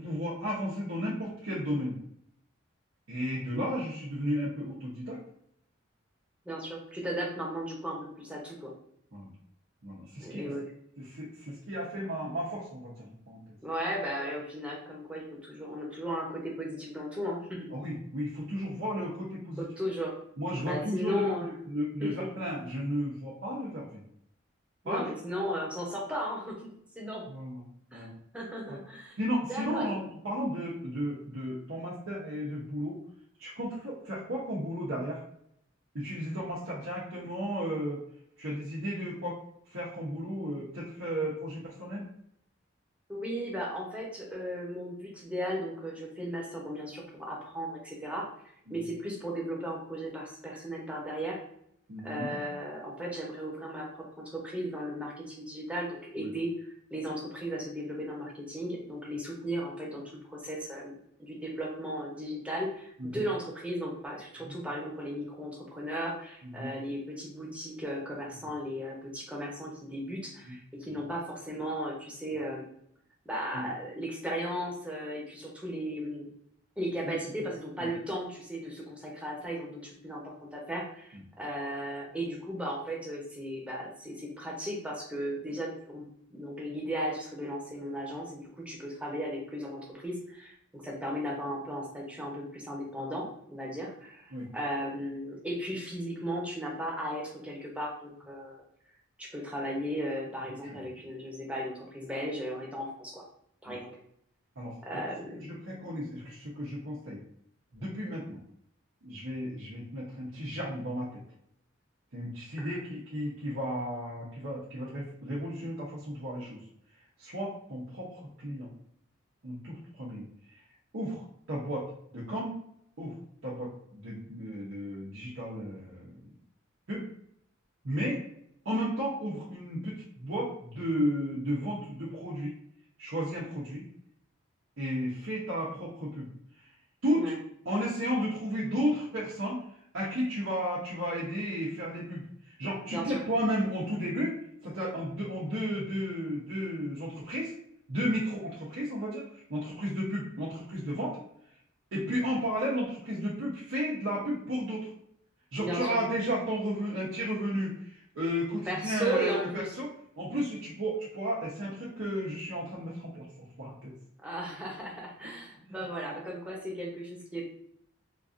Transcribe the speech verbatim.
pouvoir avancer dans n'importe quel domaine. Et de là, je suis devenu un peu autodidacte. Bien sûr, tu t'adaptes maintenant du coup un peu plus à tout, quoi. Voilà. Voilà. C'est ce qui, Et ouais. c'est- c'est ce qui a fait ma, ma force, on va dire, en parenthèse. Ouais, bah ouais, au final, comme quoi, il faut toujours, on a toujours un côté positif dans tout, hein. Ah oui, oui, il faut toujours voir le côté Faut positif. toujours. Moi, je vois Bah toujours le, sinon, le, le- le euh, verre plein, je ne vois pas le verre vide. non, mais Pas sinon, euh, on s'en sort pas, hein. Sinon. Voilà, voilà. Ouais. Sinon, sinon, D'accord. en parlant de, de, de ton master et de boulot, tu comptes fa- faire quoi comme boulot derrière? Utiliser ton master directement, euh, tu as des idées de quoi faire comme boulot, euh, peut-être euh, projet personnel? Oui, bah en fait, euh, mon but idéal, donc euh, je fais le master, bon, bien sûr, pour apprendre, et cetera. Mais c'est Mhm. plus pour développer un projet par- personnel par derrière. Mhm. Euh, en fait, j'aimerais ouvrir ma propre entreprise dans le marketing digital, donc Oui. aider les entreprises à se développer dans le marketing, donc les soutenir en fait dans tout le process euh, du développement euh, digital de Mhm. l'entreprise, donc par- surtout par exemple pour les micro-entrepreneurs, euh, Mhm. les petites boutiques euh, commerçants, les euh, petits commerçants qui débutent et qui n'ont pas forcément, euh, tu sais, euh, bah, Mhm. l'expérience euh, et puis surtout les, les capacités parce qu'ils n'ont pas le temps, tu sais, de se consacrer à ça, ils ont d'autres choses plus importantes à faire. Mhm. Euh, et du coup, bah, en fait, euh, c'est bah, c'est c'est pratique parce que déjà, tu- on- donc l'idéal, ce serait de lancer mon agence et du coup, tu peux travailler avec plusieurs entreprises. Donc, ça te permet d'avoir un peu un statut un peu plus indépendant, on va dire. Oui. Euh, et puis, physiquement, tu n'as pas à être quelque part. Donc, euh, tu peux travailler, euh, par Ok. exemple, avec une, je sais pas, une entreprise belge euh, en étant en France, quoi, par Ok. exemple. Alors, moi, ce que Euh, je préconise, et ce que je conseille, depuis maintenant, je vais, je vais te mettre un petit germe dans la tête. C'est une petite idée qui, qui, qui va, qui va, qui va te ré- révolutionner ta façon de voir les choses. Sois ton propre client en tout premier. Ouvre ta boîte de com, ouvre ta boîte de, de- de digital euh, pub, mais en même temps, ouvre une petite boîte de, de vente de produits. Choisis un produit et fais ta propre pub. Tout ouais, en essayant de trouver d'autres personnes à qui tu vas, tu vas aider et faire des pubs. Genre, tu bien sûr. t'aides toi-même en tout début, c'est-à-dire en deux, en deux, deux- deux entreprises, deux micro-entreprises, on va dire, l'entreprise de pub, l'entreprise de vente, et puis en parallèle, l'entreprise de pub fait de la pub pour d'autres. Genre, Bien tu sûr. auras déjà ton revenu, un petit revenu euh, quotidien Perso et en euh, plus. perso. En plus, tu pourras, tu pourras, et c'est un truc que je suis en train de mettre en place, en parenthèse. Ah, bah voilà, comme quoi c'est quelque chose qui est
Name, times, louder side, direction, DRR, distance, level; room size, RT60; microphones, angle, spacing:
voice 1, 0.0-1.9 3.1-5.2 9.1-9.3 9.8-10.4 11.1-13.4 17.7-19.6 20.4-23.9 24.8-25.1 27.3-27.6 27.9-28.1 28.7-28.8 29.2-33.0 33.4-35.2 35.9-38.0 38.4-39.4 39.7-42.1 48.7-48.8 51.9-52.4 56.2-56.3 63.0-63.2 64.4-64.6 66.6-66.7 70.4-70.5 73.5-73.7 77.0-77.2 94.3-94.5 100.6-100.7 103.7-103.8 104.6-105.1 105.3-107.2 107.7-108.4 109.0-111.1 112.1-116.6 117.2-118.7 119.4-120.3 120.9-122.5 123.0-123.2 123.4-126.3 126.9-127.1 127.8-128.2 128.6-132.5 133.0-133.8 134.8-136.3 136.6-136.7 137.0-137.3 137.6-139.6 139.9-144.4 144.6-147.5 147.9-151.2 151.9-154.9 155.5-159.9 160.2-163.2 163.6-163.9 165.7-165.8 166.1-166.2, equal, 90° right, -7 dB, 0.9 m, -33 dB
voice 2, 6.5-8.7 10.2-10.6 13.6-17.7 19.6-20.1 20.6-21.5 22.0-22.3 24.8-26.7 27.0-27.2 27.9-28.1 28.3-29.2 29.5-30.0 43.1-48.2 48.7-51.4 52.0-56.5 56.9-72.6 73.3-76.3 76.8-86.1 86.3-98.6 99.2-103.2 103.6-103.9 104.8-105.5 112.6-112.8 137.2-137.4 142.9-143.2 155.6-156.0 158.6-159.7 164.2-167.5, equal, 5° right, -3 dB, 0.8 m, -36 dB
3.8 x 2.5 x 2.5 m, 0.71 s
head